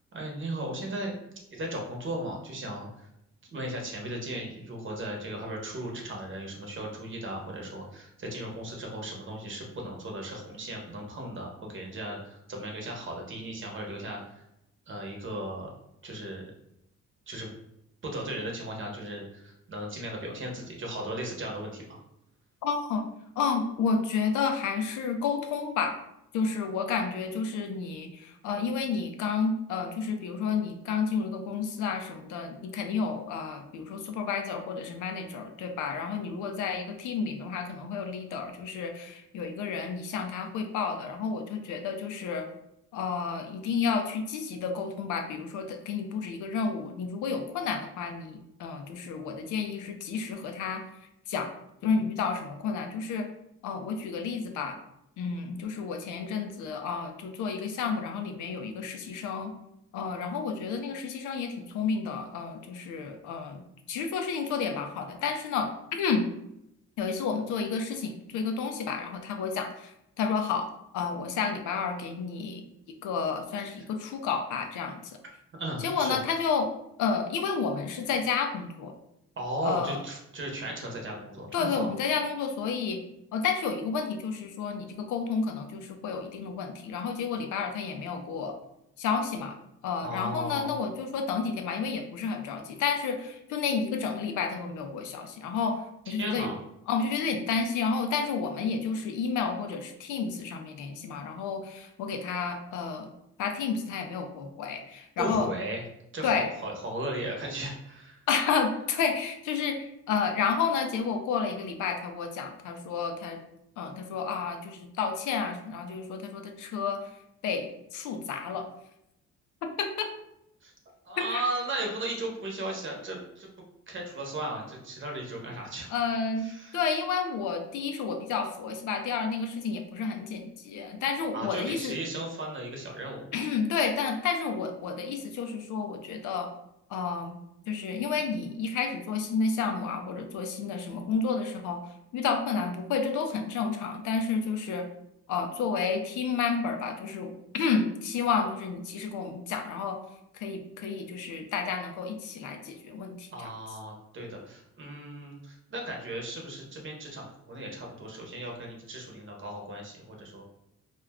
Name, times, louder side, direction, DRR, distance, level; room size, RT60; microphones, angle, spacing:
voice 1, 0.1-1.2 1.5-3.1 3.4-14.5 14.9-15.7 16.0-16.5 17.3-17.5 18.0-22.0 75.5-76.2 79.4-81.9 90.0-90.7 96.1-96.6 105.2-105.8 106.1-108.3 120.6-120.7 121.0-123.5 123.9-125.9 126.4-126.8 131.3-133.2 153.3-160.4, right 1 dB, 40° right, 0 dB, 0.9 m, -36 dB
voice 2, 22.6-23.1 23.4-26.0 26.3-42.5 42.9-50.8 51.3-51.5 51.8-53.3 53.6-54.8 55.2-59.5 59.9-63.6 63.9-66.2 67.0-72.6 73.0-75.2 75.8-76.7 77.0-78.9 79.6-80.0 81.5-83.0 83.3-88.6 89.0-89.6 89.8-96.5 96.9-103.1 103.4-105.5 106.2-106.5 108.3-113.4 113.8-117.1 117.4-118.7 119.6-120.1 121.3-121.4 125.9-126.5 126.7-132.0 133.3-136.5 136.9-137.4 137.7-141.8 142.1-144.9 145.3-150.0 150.3-153.5, left 5 dB, 80° left, 5 dB, 0.5 m, -31 dB
2.4 x 2.2 x 3.4 m, 0.81 s
cardioid pair, 90°, 30 cm